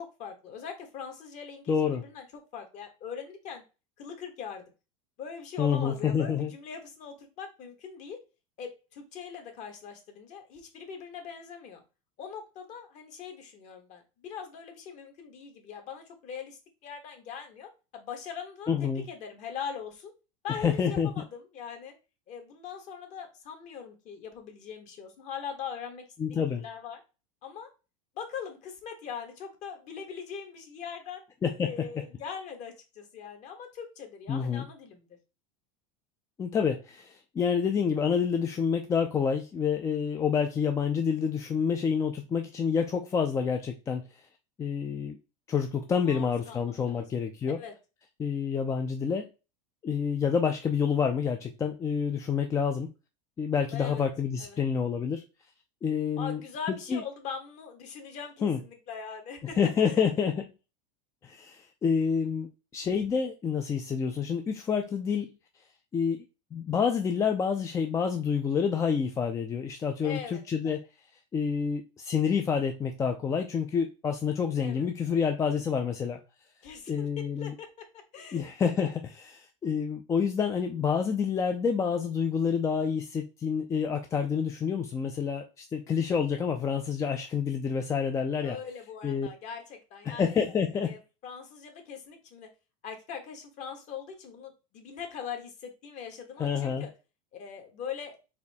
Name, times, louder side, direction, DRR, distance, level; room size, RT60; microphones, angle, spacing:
voice 1, 0.0-3.6 4.0-4.6 5.2-8.2 8.6-11.8 12.2-20.1 20.4-21.9 22.3-27.0 27.4-27.7 28.1-31.2 31.6-35.2 46.0-47.2 47.6-47.7 53.7-54.0 54.4-54.6 56.2-59.6 59.8-60.0 70.0-70.4 74.6-74.9 76.6-77.8 78.1-78.5 88.4-90.4 90.8-92.5 92.8-96.9 97.3-98.2, left 7 dB, 45° left, 5 dB, 1.2 m, -41 dB
voice 2, 1.7-2.0 5.6-6.5 18.7-19.0 20.6-21.1 26.2-26.6 31.4-31.9 34.3-34.7 36.4-44.0 44.6-45.2 45.5-47.6 48.2-49.3 49.8-52.9 53.4-55.2 55.8-56.4 56.9-57.0 58.4-58.6 59.6-60.5 61.2-65.3 65.9-66.2 66.5-70.8 71.3-76.2 76.9-77.5 78.3-88.6 89.0-89.3 90.1-91.0 96.4-96.9, left 6 dB, 20° left, 4 dB, 0.4 m, -28 dB
4.2 x 2.6 x 4.1 m, 0.30 s
supercardioid pair, 135°, 17 cm